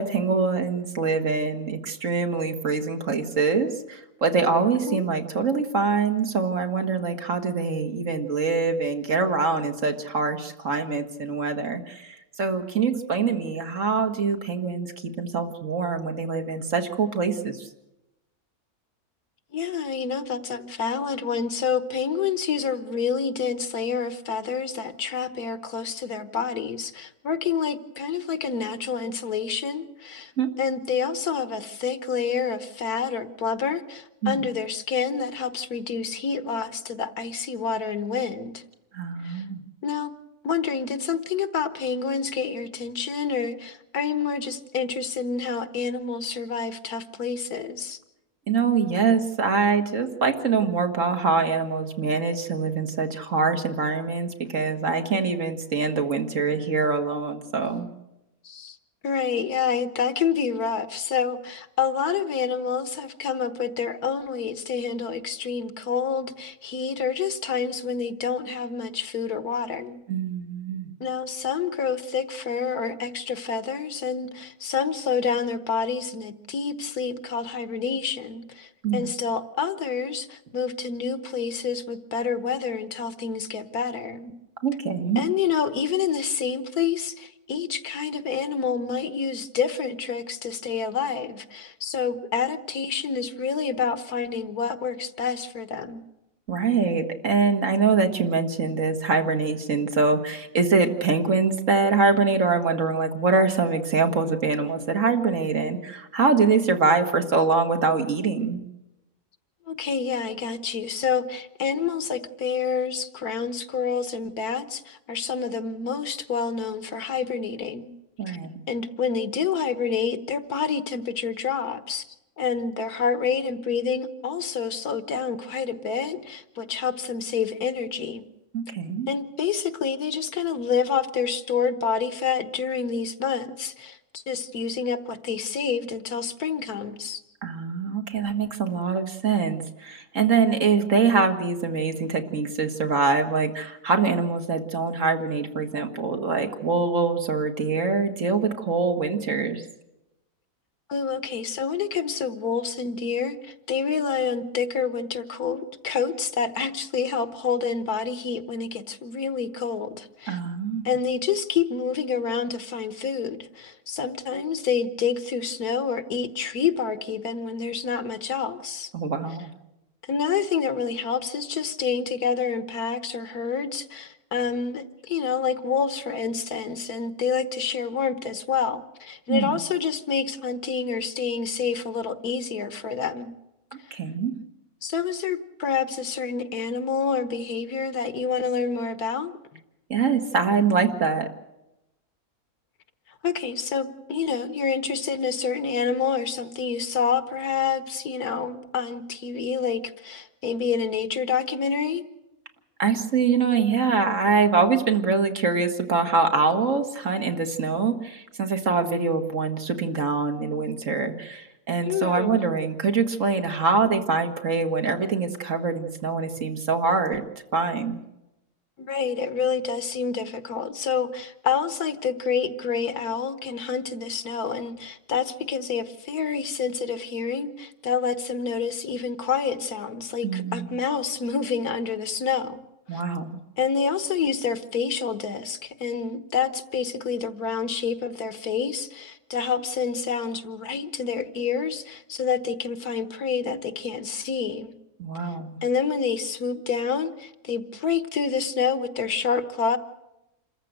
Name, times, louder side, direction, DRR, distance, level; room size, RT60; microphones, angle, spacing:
voice 1, 0.0-17.7 30.4-30.5 34.2-34.3 38.9-39.6 48.5-57.9 70.1-70.9 78.8-79.1 84.6-85.3 96.5-108.6 118.2-118.6 128.5-129.1 137.4-149.6 160.3-160.9 168.9-169.5 179.3-179.6 183.9-184.3 189.9-191.3 202.8-217.2 217.5-218.0 230.2-230.7 232.9-233.4 245.0-245.6, right 5 dB, 55° right, 5 dB, 1.9 m, -24 dB
voice 2, 19.5-30.3 30.6-38.6 39.2-39.4 39.8-40.1 40.4-48.0 58.4-58.8 59.0-70.0 71.0-84.3 85.1-96.0 109.7-117.9 118.3-118.4 118.7-122.1 122.4-128.2 129.1-137.2 150.9-160.4 160.8-168.9 170.1-183.3 184.8-189.3 193.2-202.0 211.8-212.4 218.8-232.6 232.9-233.0 233.6-244.7 245.6-249.8, left 6 dB, 80° left, 11 dB, 1.7 m, -28 dB
27.5 x 14.5 x 7.8 m, 0.93 s
omnidirectional pair, 1.6 m